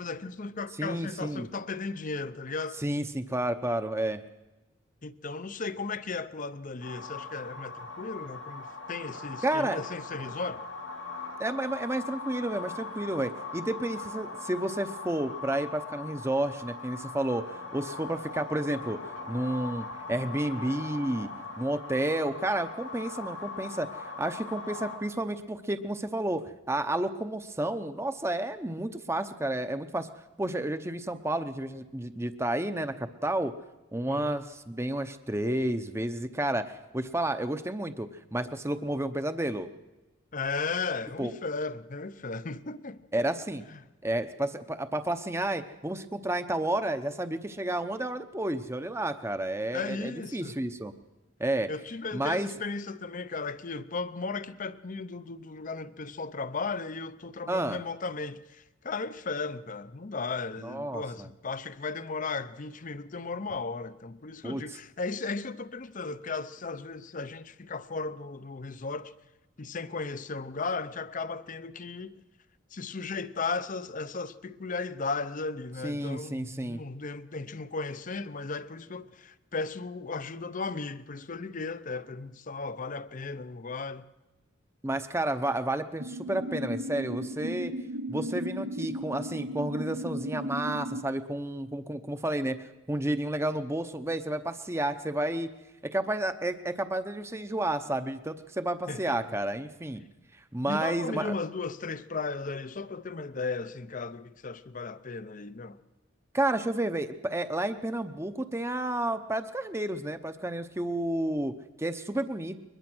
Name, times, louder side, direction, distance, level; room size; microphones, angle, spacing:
voice 1, 0.0-2.8 5.0-10.7 22.3-22.4 34.1-34.4 40.3-43.0 43.7-43.8 49.7-50.6 51.7-69.1 69.6-72.2 72.7-84.0 98.9-99.2 100.7-105.8, left 4 dB, 40° left, 0.7 m, -36 dB
voice 2, 0.8-1.5 2.8-4.2 9.4-9.8 11.4-19.0 19.3-21.3 21.6-30.1 30.4-33.5 33.9-39.7 41.2-41.3 43.1-43.6 44.0-50.9 51.4-51.7 52.1-52.5 57.5-57.8 60.6-61.3 64.4-64.8 75.8-76.8 84.8-87.7 88.1-92.6 92.9-95.5 95.8-100.0 100.5-101.3 106.3-112.6, right 1 dB, 15° right, 0.8 m, -31 dB
sound 1, 6.8-25.0, left 3 dB, 85° left, 4.1 m, -40 dB
sound 2, 86.0-91.0, equal, 70° right, 1.1 m, -35 dB
22.5 x 21.0 x 6.2 m
head